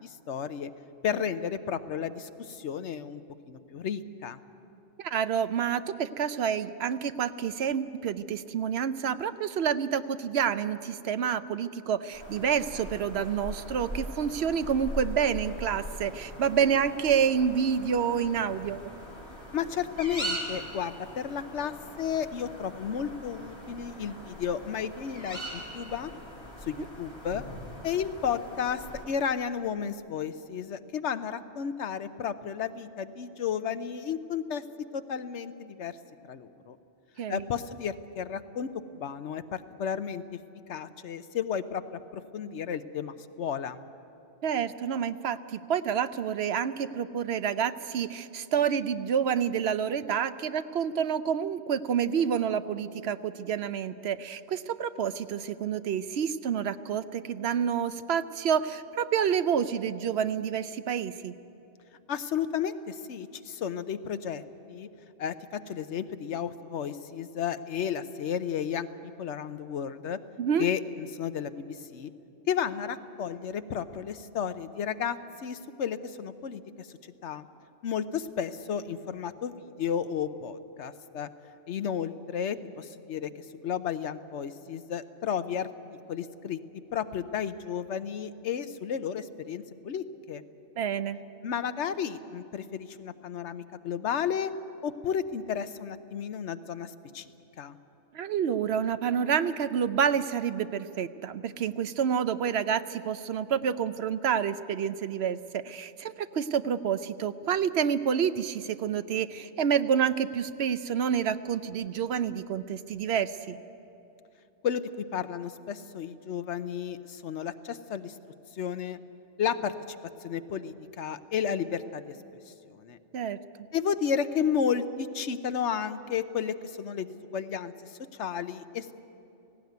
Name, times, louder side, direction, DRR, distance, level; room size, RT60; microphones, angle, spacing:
voice 1, 0.0-0.7 1.0-3.2 3.5-4.4 19.5-26.1 26.7-27.4 27.8-34.6 34.9-36.0 36.3-36.8 37.3-40.2 40.7-41.8 42.1-43.8 62.1-64.4 64.7-64.9 65.2-68.9 69.2-70.2 70.6-72.1 72.5-76.9 77.2-77.5 77.8-81.3 81.7-83.3 83.6-85.7 86.1-86.6 86.9-90.4 91.4-94.5 94.8-97.3 97.6-97.8 114.6-118.1 118.6-119.0 119.4-120.0 120.2-122.1 122.8-123.0 123.7-128.9, left 8 dB, 75° left, 11 dB, 1.1 m, -32 dB
voice 2, 5.0-18.8 26.8-26.9 37.2-37.5 44.4-61.3 70.4-70.6 90.8-91.2 98.1-113.6 123.1-123.4, right 8 dB, 65° right, 12 dB, 0.8 m, -28 dB
sound 1, 12.1-29.0, equal, 60° left, 4.8 m, -41 dB
18.0 x 16.5 x 9.4 m, 2.9 s
omnidirectional pair, 1.2 m